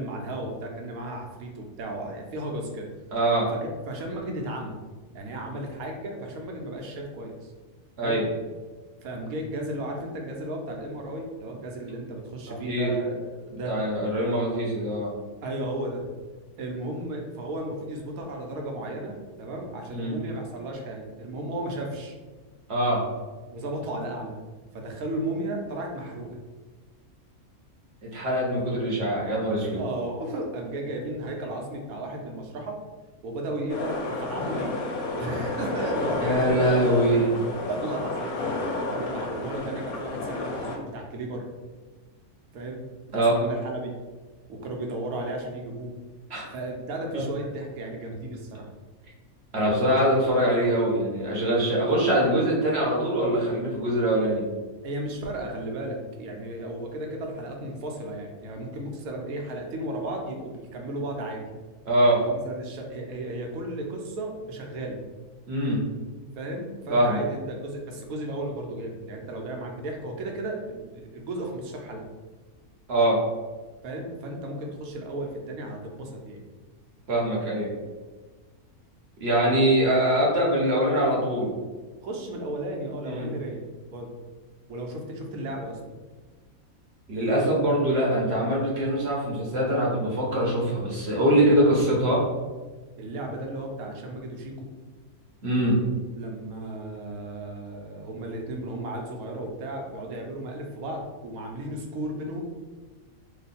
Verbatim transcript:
على الهوا وبتاع، كان معاها عفريت وبتاع في هجس كده. اه فك- فهشام ماجد اتعمى، يعني هي عملت حاجه كده فهشام ماجد ما بقاش شايف كويس. حلو. ايوه فقام جاي الجهاز اللي هو عارف انت الجهاز اللي هو بتاع الام ار اي، اللي هو الجهاز اللي انت بتخش فيه اكيد، ده بتاع ده الريال مغناطيسي ده. ايوه هو ده. المهم فهو المفروض يظبطها على درجه معينه تمام عشان امم الموميا ما يحصلهاش حاجه. المهم هو ما شافش اه وظبطه على اعلى، فدخلوا الموميا طلعت محروقه. اتحرقت من كتر الاشعاع، يا نهار اسود. اه قام جاي جايبين هيكل عظمي بتاع واحد من المشرحه وبداوا ايه بقى يفرقعوا تاني. يا لهوي. والله العظيم المره الثانيه كان في واحد ساكن القصر بتاع كليبر، فاهم، بتاع سليمان اه الحلبي، وكانوا بيدوروا عليه عشان يجيبوه. فبتاع ده فيه شويه ضحك يعني جامدين الصراحه. انا بصراحه عايز اتفرج عليه قوي يعني، اشغل شقه اخش على الجزء التاني على طول ولا خلينا في الجزء الاولاني؟ هي مش فارقه خلي بالك، يعني هو كده كده الحلقات منفصله، يعني يعني ممكن مثلا ايه حلقتين ورا بعض يبقوا بيكملوا بعض عادي. اللي هو اه مثلا الش... هي هي كل قصه شغاله، امم فاهم، فانت عادي فاهمك. انت الجزء بس الجزء الاول برضه جامد، يعني انت لو جاي معاك ضحك هو كده كده الجزء خمستاشر حلقه، اه فاهم، فانت ممكن تخش الاول في الثاني هتتبسط يعني. فاهمك ايوه. يعني آه، ابدا بالاولاني على طول. خش من الاولاني، اه الاولاني امم رايق برضه. ولو شفت شفت اللعبه اصلا. للاسف برضو لا، انت عمال بتتكلم ساعه في مسلسلات انا كنت بفكر اشوفها، بس قول لي كده قصتها. اللعبه ده اللي هو بتاع هشام ماجد وشيكو، امم لما هما الاتنين من هما عيال صغيره وبتاع بيقعدوا يعملوا مقالب في بعض وعاملين سكور بينهم،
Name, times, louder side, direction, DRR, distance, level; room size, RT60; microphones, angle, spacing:
voice 1, 0.0-2.9 3.5-4.8 5.1-7.5 8.0-8.2 9.0-13.7 15.4-16.0 16.6-22.1 23.5-24.4 24.7-26.4 29.6-32.8 33.2-36.4 36.8-41.5 42.5-42.8 43.1-43.9 44.5-46.0 46.5-48.7 54.8-61.4 62.2-65.0 66.4-72.0 73.8-76.4 79.6-79.8 82.0-83.6 83.9-84.1 84.7-85.8 91.3-91.9 93.0-94.7 96.2-102.4, right 1 dB, 75° right, 1 dB, 1.1 m, -34 dB
voice 2, 3.1-3.5 8.0-8.2 12.5-12.9 13.5-15.1 19.9-20.2 22.7-23.0 28.0-29.8 36.2-37.2 43.1-43.3 46.3-46.4 47.1-47.2 49.5-54.4 61.9-62.2 65.5-65.8 66.9-67.2 72.9-73.2 77.1-77.7 79.2-81.5 83.1-83.3 87.1-92.2 95.4-95.8, right 1 dB, 50° right, -4 dB, 1.0 m, -23 dB
sound 1, 33.7-40.8, left 2 dB, 90° left, 1.1 m, -31 dB
3.1 x 2.2 x 4.1 m, 1.3 s
omnidirectional pair, 1.5 m